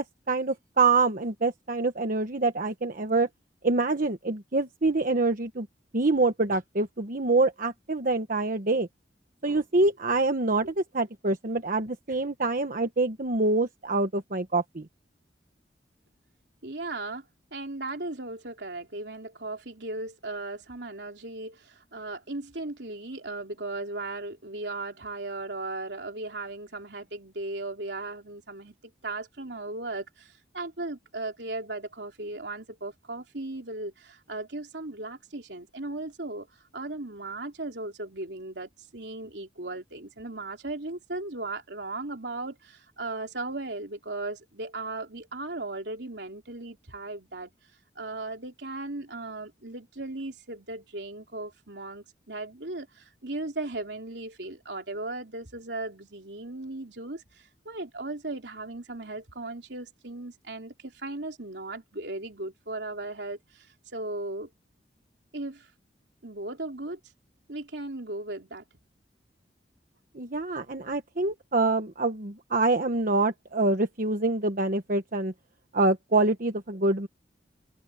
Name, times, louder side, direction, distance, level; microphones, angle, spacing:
voice 1, 0.0-3.3 3.6-5.7 5.9-8.9 9.4-14.9 70.1-75.3 75.7-77.1, right 3 dB, 50° right, 1.2 m, -26 dB
voice 2, 16.6-17.3 17.5-28.8 29.0-36.5 36.7-47.5 48.0-64.5 65.3-65.7 66.2-67.0 67.5-68.6, right 2 dB, 75° right, 3.5 m, -37 dB
head